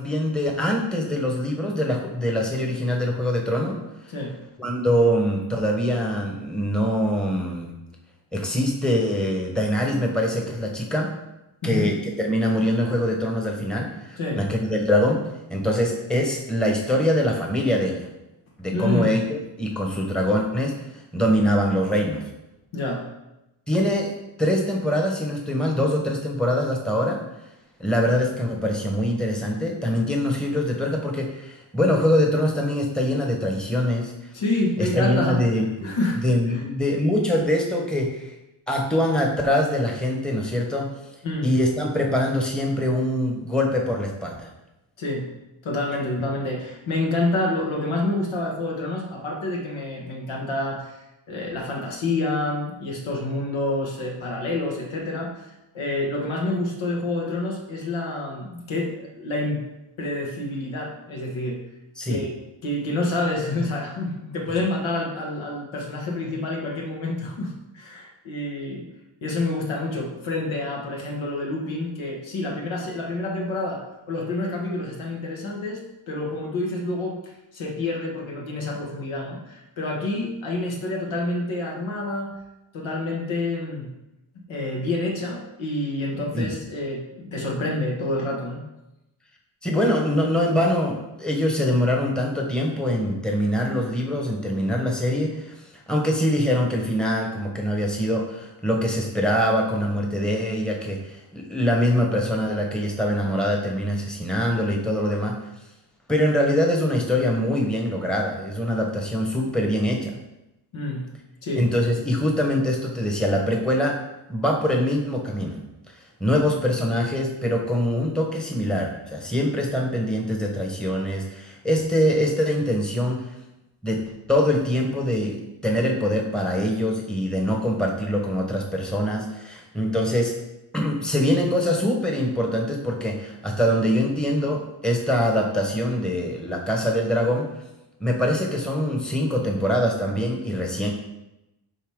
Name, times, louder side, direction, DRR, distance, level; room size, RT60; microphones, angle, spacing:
voice 1, 0.0-3.8 4.6-7.7 8.3-11.1 11.6-15.2 15.5-18.1 18.6-22.2 23.7-24.1 24.4-27.2 27.8-34.1 34.8-35.9 36.2-38.3 38.7-40.9 41.4-44.5 62.0-62.2 86.3-86.5 89.6-95.5 95.9-105.3 106.1-110.1 111.6-114.0 114.3-115.6 116.2-123.2 123.8-124.0 124.3-130.3 130.7-137.5 138.0-140.9, equal, ahead, 0 dB, 1.1 m, -23 dB
voice 2, 11.6-11.9 14.2-14.4 18.7-19.1 22.7-23.0 34.3-35.4 35.8-36.2 36.5-36.6 41.2-41.5 45.0-45.3 45.6-51.0 51.3-55.4 55.7-59.6 60.0-61.6 62.1-62.3 62.6-68.9 69.2-73.8 74.1-77.2 77.5-82.3 82.7-83.9 84.4-88.6 110.7-111.1 111.4-111.7, left 2 dB, 80° left, -1 dB, 2.0 m, -28 dB
11.0 x 4.1 x 3.7 m, 0.93 s
wide cardioid pair, 145°, 47 cm